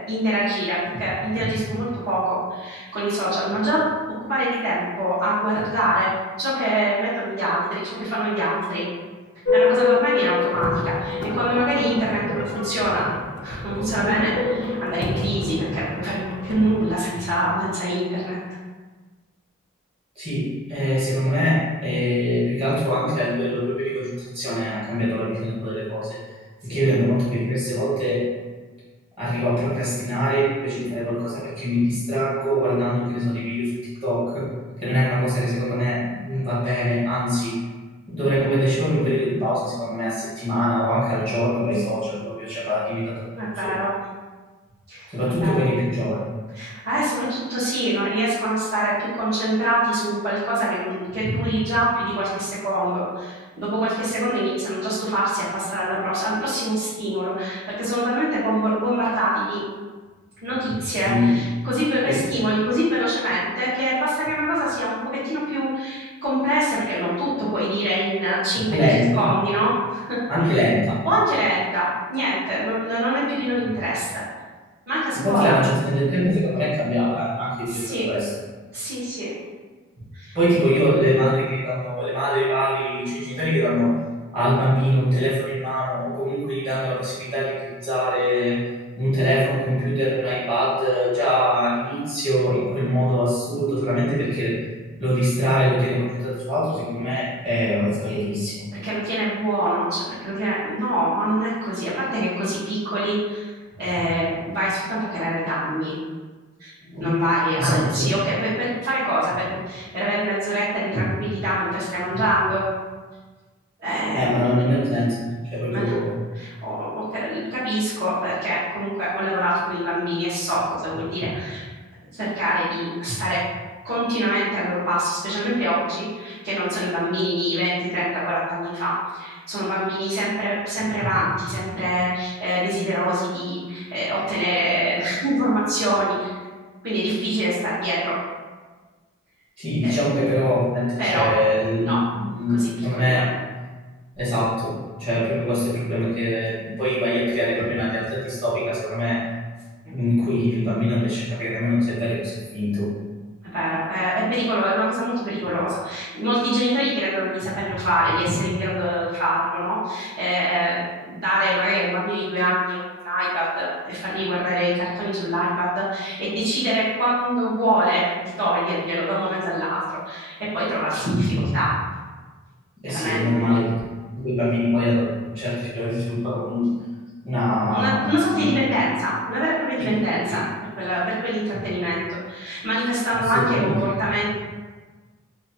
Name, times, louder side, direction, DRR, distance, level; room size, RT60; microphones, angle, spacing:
voice 1, 0.1-3.8 4.2-6.1 6.4-8.8 9.5-13.1 13.4-18.4 26.7-26.8 43.3-43.9 44.9-45.6 46.5-59.6 60.4-70.2 71.0-74.2 74.9-75.6 77.7-78.1 78.7-79.3 80.1-80.4 98.7-103.5 103.8-106.0 106.6-112.6 113.8-114.5 115.7-116.0 116.3-121.7 122.1-123.4 123.8-136.4 136.8-138.2 139.8-139.9 141.0-141.3 141.8-142.0 142.5-143.3 153.5-171.7 172.9-173.3 177.7-180.4 180.8-182.0 182.3-184.4, equal, 50° right, -13 dB, 1.0 m, -24 dB
sound 1, 9.5-16.9, left 4 dB, 55° left, 0.4 m, -25 dB
voice 2, 20.1-26.2 26.6-28.2 29.2-33.7 34.0-34.5 34.8-37.6 38.1-43.7 45.1-46.2 61.0-61.4 62.0-62.2 68.7-69.3 70.3-70.9 75.1-78.3 80.3-84.0 84.3-88.6 89.0-94.6 95.0-98.7 106.9-107.1 107.6-108.2 114.1-115.1 115.4-116.1 139.6-143.3 144.2-149.3 149.9-152.9 172.8-173.8 174.2-176.7 177.2-178.6 179.8-180.0 180.3-180.4 183.3-183.8, equal, 25° right, -11 dB, 1.2 m, -23 dB
2.9 x 2.2 x 2.7 m, 1.3 s
head